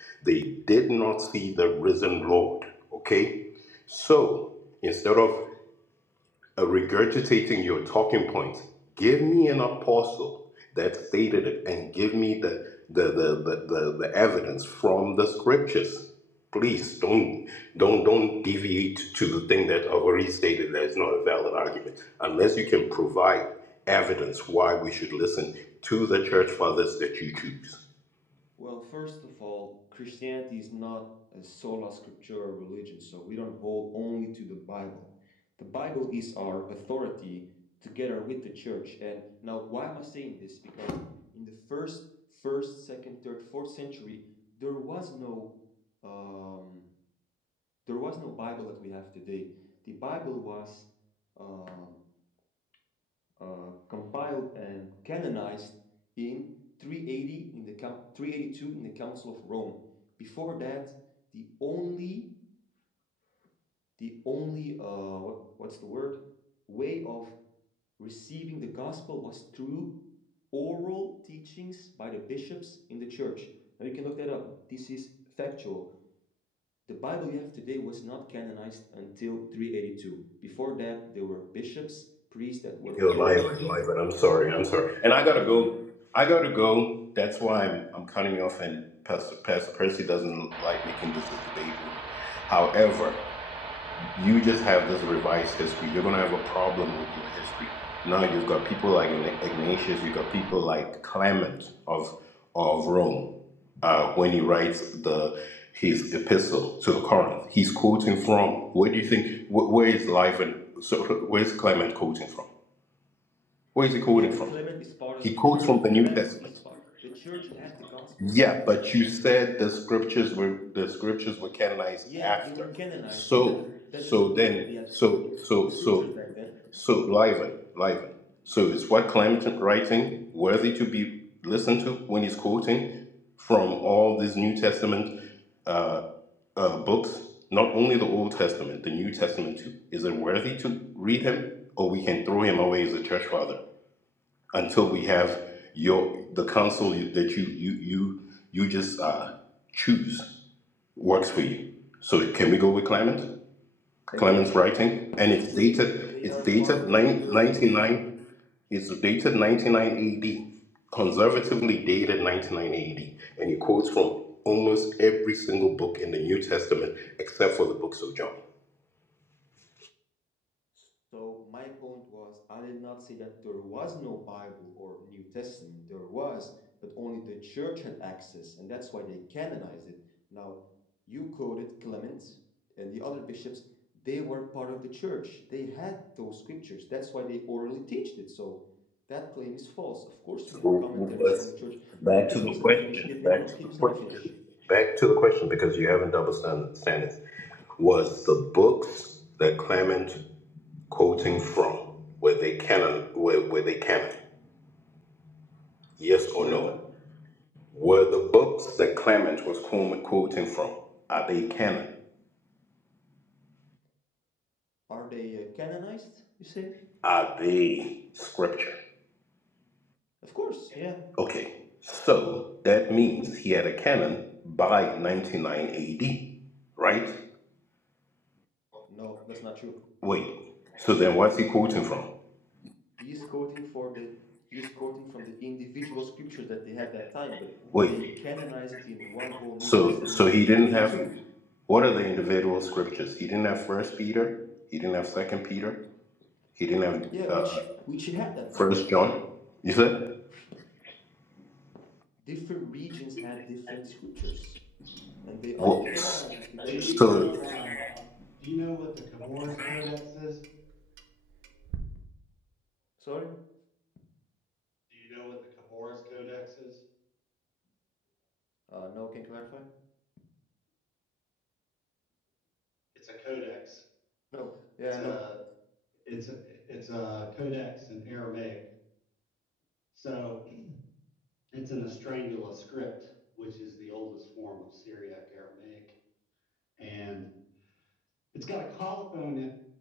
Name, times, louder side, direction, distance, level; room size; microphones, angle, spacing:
voice 1, 0.0-3.4 3.7-4.5 4.8-5.5 6.6-8.7 9.0-10.4 10.7-16.1 16.5-23.5 23.9-27.8 83.0-85.8 86.1-93.3 94.0-97.7 98.0-102.2 102.5-103.4 103.8-112.5 113.8-114.5 115.2-116.3 118.2-122.7 123.1-123.6 124.0-126.1 126.7-128.1 128.5-133.0 133.4-135.4 135.7-136.2 136.6-143.6 144.5-148.2 148.5-149.4 149.7-150.4 151.0-151.7 152.0-153.4 154.2-158.1 158.7-160.5 160.9-168.4 190.6-191.4 192.0-193.4 193.8-194.2 194.7-200.3 200.7-204.2 206.0-206.7 207.7-212.0 217.0-218.9 221.2-226.2 226.8-227.2 228.7-228.9 230.0-230.4 230.7-232.1 234.5-234.7 237.7-238.1 239.0-239.3 239.6-241.1 241.7-245.8 246.6-247.6 248.6-249.3 249.6-250.2 253.2-253.3 253.7-253.8 254.8-255.3 255.6-256.2 256.6-257.9 259.6-259.9, left 2 dB, 10° left, 0.5 m, -25 dB
voice 2, 28.6-31.0 31.3-35.1 35.6-37.4 37.8-41.0 41.3-42.0 42.3-44.2 44.6-45.5 46.0-46.8 47.9-49.4 49.8-50.8 51.4-52.0 53.4-55.7 56.2-56.4 56.8-59.7 60.2-60.8 61.3-62.2 64.0-66.1 66.7-67.3 68.0-69.9 70.5-73.5 73.8-75.1 75.4-75.8 76.9-82.0 82.3-83.7 85.2-85.7 114.1-115.7 116.0-116.3 116.6-116.8 117.0-118.3 122.1-123.5 123.9-125.0 125.8-126.5 154.1-154.5 155.5-155.8 156.1-156.9 157.2-157.4 170.8-170.9 171.1-176.5 176.8-179.9 180.3-180.5 181.1-182.4 182.8-183.5 184.0-188.5 189.1-194.3 206.4-206.7 214.9-216.1 216.4-216.7 220.2-221.0 228.9-229.7 231.6-231.7 233.0-234.1 234.5-237.5 237.9-241.1 247.1-247.6 247.9-248.7 250.3-250.5 252.3-254.6 255.2-257.2 263.0-263.3 268.7-269.7 274.3-274.5 274.8-275.2, left 3 dB, 45° left, 1.2 m, -38 dB
sound 1, 90.5-100.5, right 3 dB, 25° right, 1.6 m, -37 dB
Clock, 254.0-261.8, right 6 dB, 90° right, 0.7 m, -47 dB
voice 3, 256.7-257.7 258.4-260.4 264.9-265.3 265.7-266.8 273.0-273.8 274.9-275.4 276.1-278.6 280.0-280.8 281.5-283.1 283.4-285.8 286.8-287.2 288.3-289.5, left 2 dB, 70° left, 2.1 m, -38 dB
7.3 x 4.4 x 3.3 m
cardioid pair, 90°, 20 cm